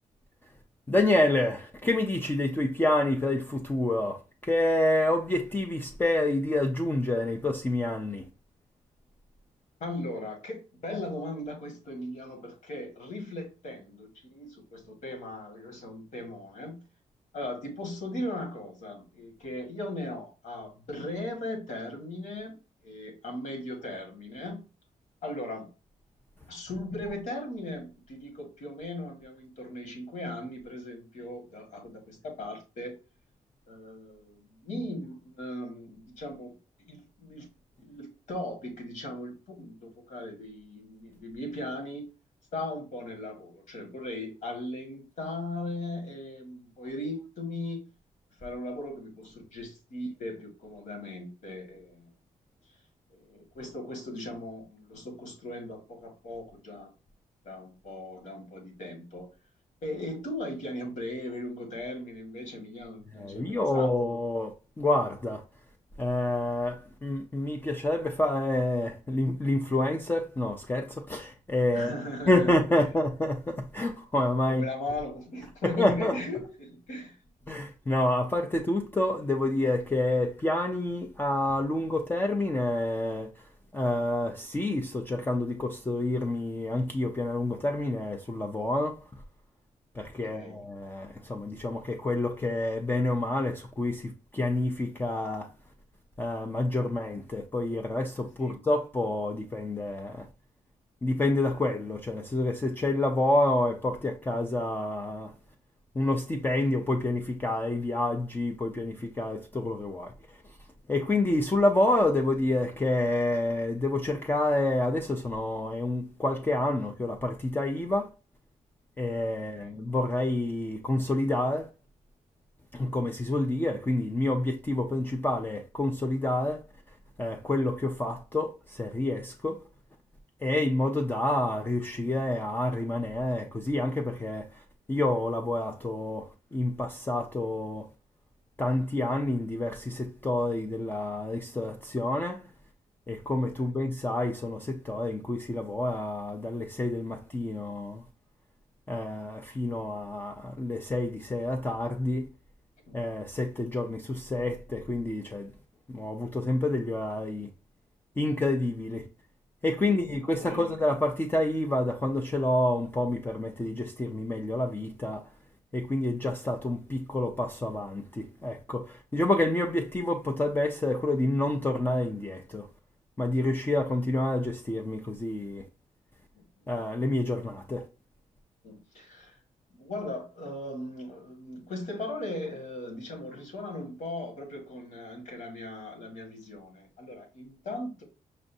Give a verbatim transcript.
Daniele, che mi dici dei tuoi piani per il futuro? Che obiettivi speri di raggiungere nei prossimi anni? Allora, che bella domanda questa, Emiliano, perché riflettendoci su questo tema, perché questo è un temone, allora, ti posso dire una cosa, eh, che io ne ho a breve termine e a medio termine. Allora, sul breve termine ti dico più o meno andiamo intorno ai cinque anni, per esempio, da, da questa parte, eh, mi, ehm, diciamo, il, il- il topic, diciamo, il punto focale dei, dei miei piani sta un po' nel lavoro, cioè vorrei allentare eh, un po' i ritmi, fare un lavoro che mi posso gestire più comodamente. Eh, questo, questo, diciamo, lo sto costruendo a poco a poco già da un po', da un po' di tempo. E, e tu hai piani a breve, lungo termine, invece, Emiliano, non ci Eh, hai pensato? io, guarda, eh, m- mi piacerebbe fare l'in- l'influencer, no, scherzo. Eh, Muove oramai. la mano. No, a parte tutto, devo dire che piani a lungo termine, eh, sì, sto cercando di costruirmi anch'io piani a lungo termine sul lavoro, perché Ok, eh, insomma diciamo che è quello che bene o male su cui si pianifica eh, maggiormente, poi il resto sì, purtroppo dipende, dipende da quello, cioè nel senso che se c'è il lavoro e porti a casa uno stipendio, puoi pianificare i viaggi, puoi pianificare tutto quello che vuoi. E quindi sul lavoro devo dire che devo cercare, adesso sono, è un qualche anno che ho la partita IVA e vorrei consolidare, come si suol dire, quindi il mio obiettivo principale è consolidare eh, quello che ho fatto, se riesco, e in modo da riuscire a rimanere così, anche perché io ho lavorato in passato tanti anni in diversi settori della ristorazione e come tu ben sai sono settori in cui si lavora dalle sei del mattino eh, fino alle sei di sera tardi, eh, sette giorni su sette, quindi cioè, ho avuto sempre degli orari incredibili. E quindi questa cosa della partita IVA, da quando ce l'ho, un po' mi permette di gestirmi meglio la vita e quindi è già stato un piccolo passo avanti. Ecco, diciamo che il mio obiettivo potrebbe essere quello di non tornare indietro, ma di riuscire a continuare a gestirmi così eh, le mie giornate. guarda, ehm, queste parole, eh, diciamo, risuonano un po' proprio con anche la mia, la mia visione. Allora, intanto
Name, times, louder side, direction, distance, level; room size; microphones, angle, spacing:
voice 1, 0.9-8.3 63.2-65.4 66.0-71.9 72.3-74.7 75.6-76.2 77.5-83.3 83.7-89.0 89.9-95.5 96.2-100.3 101.0-105.3 105.9-110.1 110.9-118.1 119.0-121.7 122.7-126.6 127.2-129.6 130.4-134.6 134.9-137.9 138.6-142.4 143.1-148.0 148.9-152.3 152.9-155.5 155.9-157.5 158.2-159.1 159.6-165.2 165.7-172.7 173.2-175.7 176.7-177.9, left 2 dB, 15° left, 0.5 m, -28 dB
voice 2, 9.8-16.8 17.3-24.6 25.2-25.7 26.5-33.0 33.7-37.5 37.8-42.1 42.5-47.9 48.4-52.1 53.1-56.9 57.4-59.3 59.8-64.1 71.7-72.8 74.5-77.2 90.3-90.6 98.4-98.6 119.6-119.7 143.6-143.7 152.9-153.0 159.8-160.8 176.3-176.8 178.6-179.4 179.8-188.0, left 1 dB, 70° left, 1.6 m, -38 dB
5.2 x 2.5 x 2.5 m
wide cardioid pair, 145°, 13 cm